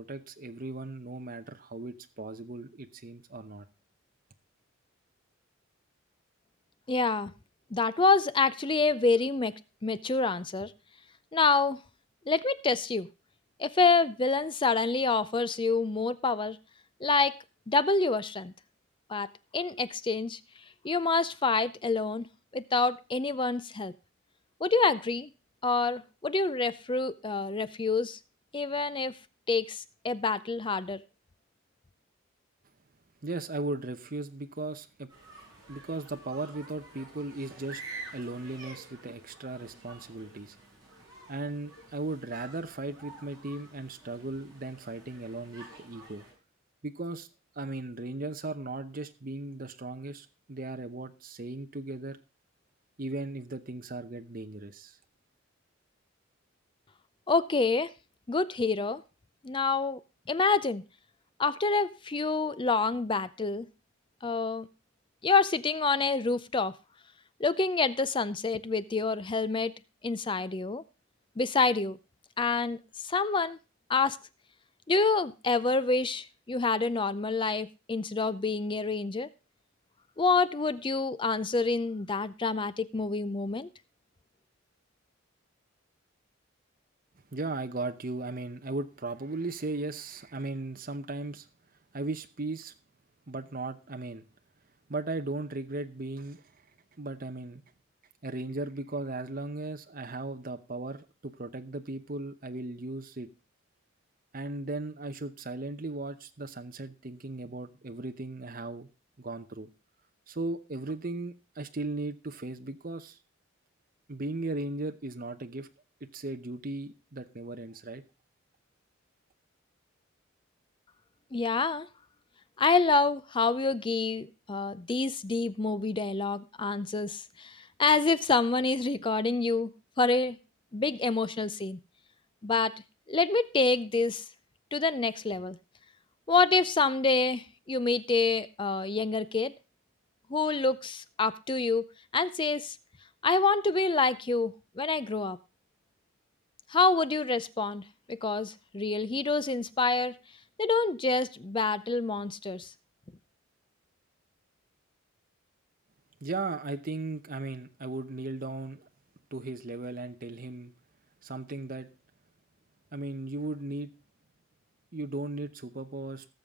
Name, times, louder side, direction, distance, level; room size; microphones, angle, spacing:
voice 1, 0.0-3.6 33.2-35.1 35.7-37.8 38.1-40.6 41.3-46.2 46.8-47.3 47.6-52.2 53.0-55.0 87.3-91.5 91.9-92.7 93.3-94.2 94.9-96.5 97.0-97.6 98.2-103.3 104.3-108.9 109.2-109.7 110.3-113.2 114.1-115.7 116.0-118.0 156.2-158.9 159.3-160.7 161.2-161.9 162.9-163.9 164.9-166.3, right 2 dB, 40° right, 0.8 m, -37 dB
voice 2, 6.9-7.3 7.7-9.5 9.8-10.7 11.3-11.8 12.3-13.1 13.6-16.6 17.0-17.4 17.7-18.5 19.1-20.4 20.8-22.3 22.5-23.9 24.6-25.3 25.6-28.2 28.5-29.2 29.5-31.0 57.3-57.9 58.3-59.0 59.4-60.0 60.3-60.8 61.4-63.7 64.2-64.7 65.2-66.8 67.4-69.7 70.0-70.8 71.4-72.0 72.4-72.8 73.0-73.6 73.9-74.2 74.9-79.3 80.2-83.7 121.3-121.9 122.6-129.7 130.0-130.4 130.7-131.8 132.4-132.7 133.1-134.2 134.7-135.6 136.3-139.5 140.3-141.8 142.1-142.8 143.2-145.4 146.7-147.8 148.1-150.2 150.6-152.7, left 4 dB, 25° left, 0.5 m, -27 dB
sound 1, 35.1-46.3, right 3 dB, 20° right, 6.4 m, -49 dB
18.5 x 7.1 x 3.6 m
head